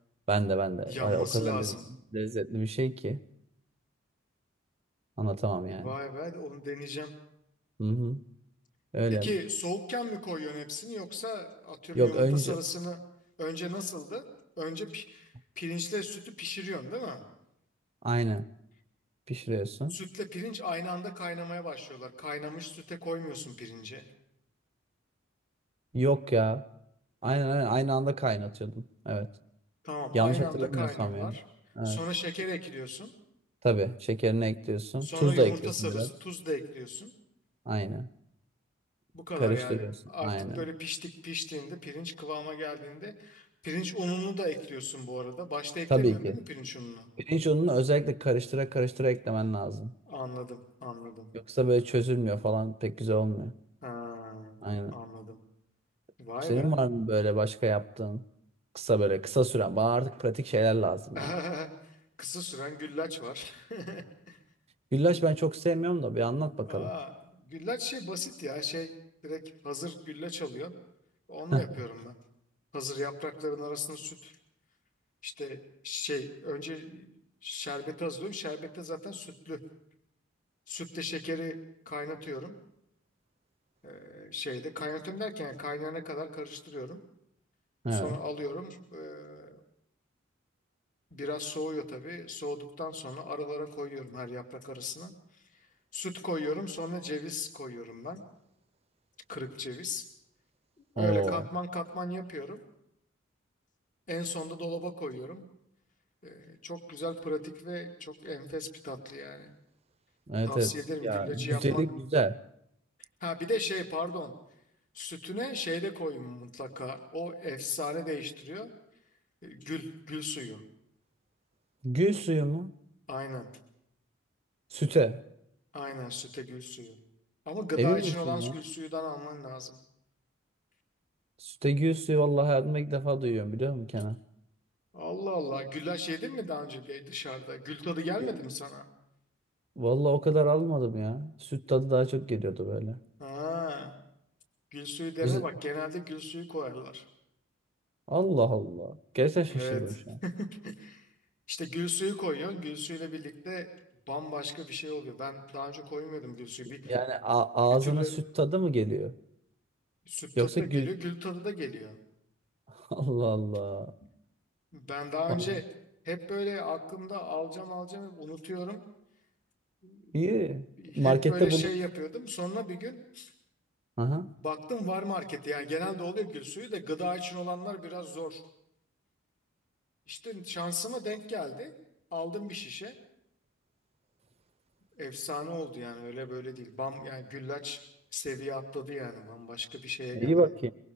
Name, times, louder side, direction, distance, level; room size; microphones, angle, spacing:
voice 1, 0.3-1.7 2.1-3.2 5.2-5.9 7.8-8.2 8.9-9.3 11.9-12.6 18.0-18.4 19.3-20.0 25.9-26.6 27.2-29.3 30.1-31.4 31.8-32.0 33.6-35.5 35.8-36.1 37.7-38.1 39.4-39.9 40.2-40.6 45.9-46.4 47.3-49.9 51.5-53.5 54.6-54.9 56.5-58.2 58.7-61.3 64.9-66.9 71.5-71.6 87.8-88.2 101.0-101.4 110.3-110.7 111.0-112.4 121.8-122.7 124.7-125.2 127.8-128.5 131.4-134.2 138.2-138.4 139.8-143.0 145.2-145.4 148.1-149.9 156.8-158.1 158.4-159.1 160.4-160.9 162.8-163.9 165.4-165.5 170.1-170.7 170.9-171.7 174.0-174.3 190.2-190.7, right 2 dB, 30° right, 0.8 m, -28 dB
voice 2, 0.9-1.8 5.7-7.1 9.2-13.0 13.4-14.2 14.6-17.2 19.9-24.1 29.8-31.4 31.8-33.1 35.0-37.1 39.1-47.1 50.1-51.3 53.8-54.6 54.9-55.4 56.2-56.8 61.1-64.4 66.7-68.9 69.2-70.7 71.3-72.2 72.7-74.4 75.2-75.6 75.8-77.2 77.4-79.6 80.7-81.6 81.9-82.5 83.8-87.0 87.9-89.6 91.1-95.1 95.9-98.2 99.3-100.0 101.0-102.6 104.1-105.5 106.2-109.5 110.5-111.8 113.2-114.3 114.9-118.7 119.4-120.6 123.1-123.5 125.7-127.0 127.5-129.8 134.9-138.9 143.2-144.0 144.7-147.0 149.5-151.1 151.5-153.7 154.1-157.0 157.8-158.1 160.1-162.0 164.7-165.6 166.0-168.8 169.8-170.1 170.8-173.3 174.4-178.4 180.1-181.7 182.1-182.9 185.0-187.8 188.1-190.4, left 1 dB, 40° left, 2.3 m, -36 dB
24.5 x 23.0 x 5.1 m
head